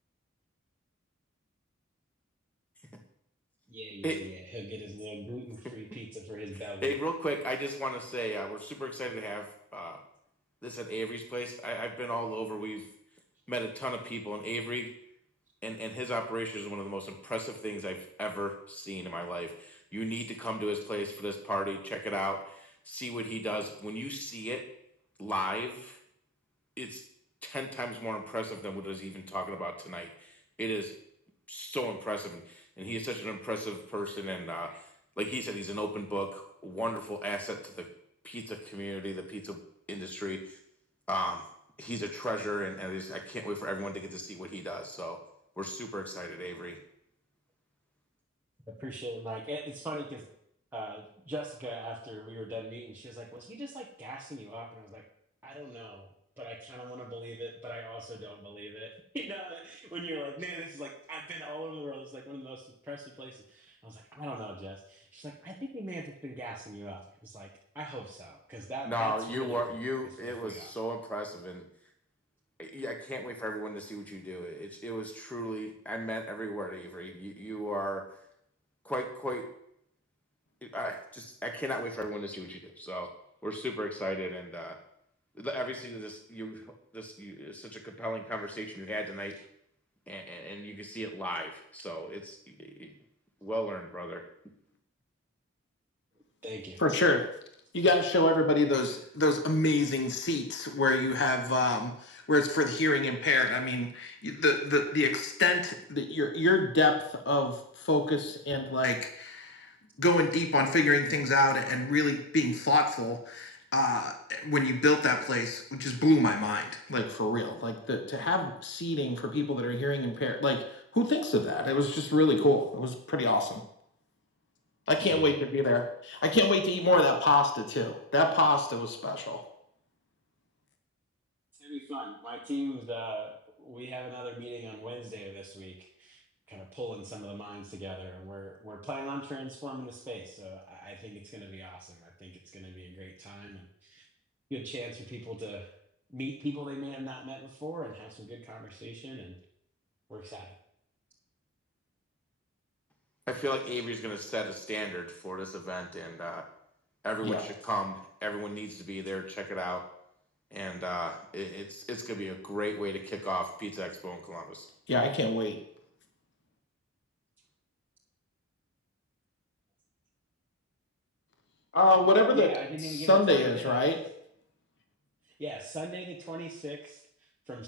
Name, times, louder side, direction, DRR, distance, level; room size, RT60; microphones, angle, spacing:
voice 1, 3.7-6.9 34.6-34.8 48.7-50.3 50.7-55.0 55.4-67.5 67.7-69.8 70.2-70.7 96.4-96.8 125.0-125.4 131.6-144.1 144.5-145.7 146.1-149.4 150.1-150.5 172.3-174.0 175.2-177.6, equal, 10° right, -4 dB, 1.2 m, -41 dB
voice 2, 6.8-9.5 9.7-10.0 10.6-12.9 13.5-14.9 15.6-24.6 25.2-26.0 26.8-27.0 27.4-30.9 31.5-34.7 35.2-37.9 38.2-39.6 39.9-40.6 41.1-41.4 41.8-45.2 45.6-46.8 68.9-71.6 72.6-78.0 78.8-79.5 80.6-83.1 83.4-84.8 85.4-89.3 90.1-92.9 93.4-94.2 153.3-156.4 157.0-159.8 160.5-164.7, equal, 5° left, 3 dB, 1.5 m, -36 dB
voice 3, 96.8-97.2 97.7-107.0 107.3-107.6 107.8-109.7 110.0-120.6 120.9-123.6 124.9-129.4 157.2-157.4 164.9-165.6 171.7-172.5 172.9-174.0, left 2 dB, 60° left, 6 dB, 1.1 m, -26 dB
9.7 x 6.7 x 7.5 m, 0.72 s
head